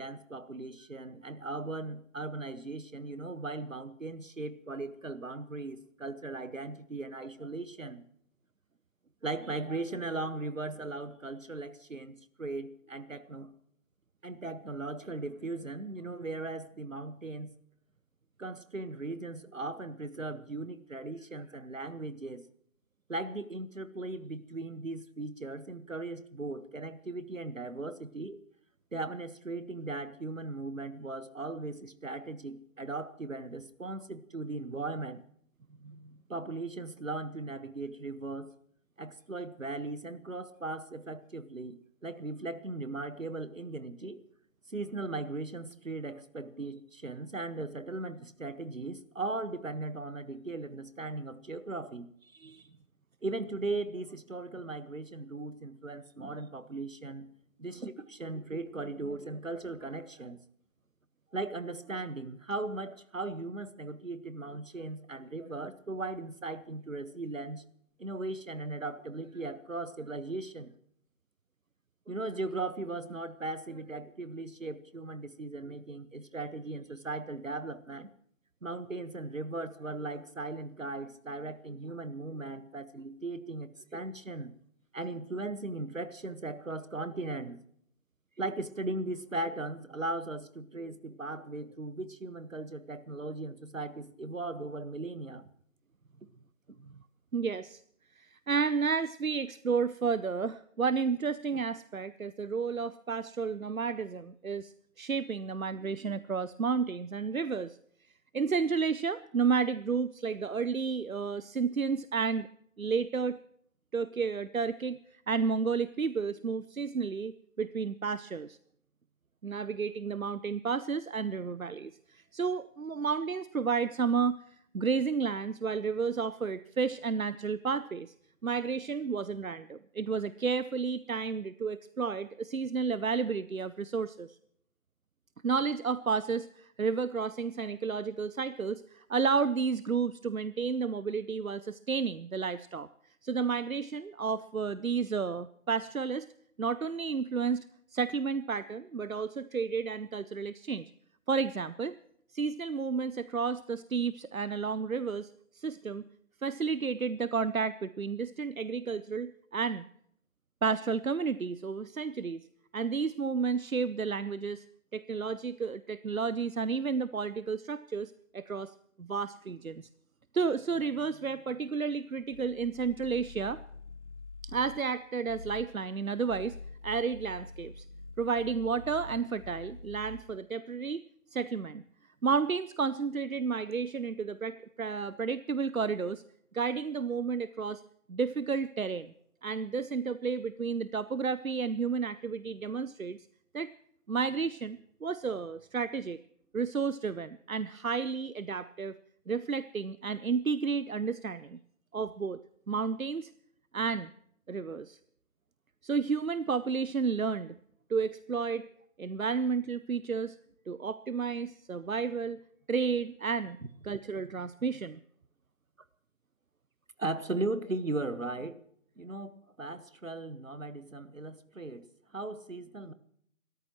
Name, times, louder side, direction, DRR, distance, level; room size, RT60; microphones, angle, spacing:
voice 1, 0.0-8.0 9.2-13.5 14.2-17.5 18.4-22.4 23.1-28.4 28.9-35.2 36.3-38.5 39.0-44.2 44.7-52.1 53.2-57.3 57.6-60.4 61.3-67.6 68.0-70.7 72.1-78.1 78.6-84.5 84.9-87.6 88.4-95.5 217.0-218.6 219.0-222.9, right 2 dB, 70° right, 13 dB, 1.5 m, -38 dB
voice 2, 97.3-97.8 98.2-107.8 108.3-112.5 112.8-113.4 113.9-118.6 119.4-124.4 124.7-128.1 128.4-134.4 135.4-142.9 143.2-146.3 146.6-147.7 147.9-150.9 151.3-151.9 152.3-156.0 156.4-159.8 160.6-162.4 162.7-164.6 164.9-169.9 170.3-173.6 174.4-176.6 176.8-177.8 178.2-181.0 181.3-181.8 182.2-186.2 186.5-187.8 188.1-189.1 189.4-193.2 193.5-193.7 194.1-196.2 196.5-198.9 199.3-201.6 201.9-202.4 202.7-203.3 203.7-204.1 204.5-205.0 205.8-207.5 207.9-208.7 209.0-210.4 210.7-212.4 212.7-213.6 213.8-215.0, right 5 dB, 90° right, 16 dB, 0.7 m, -31 dB
sound 1, 172.2-174.9 175.2-175.8 176.2-180.4, left 3 dB, 60° left, 1.0 m, -46 dB
27.5 x 13.5 x 3.1 m, 0.67 s
figure-of-eight pair, 165°, 40 cm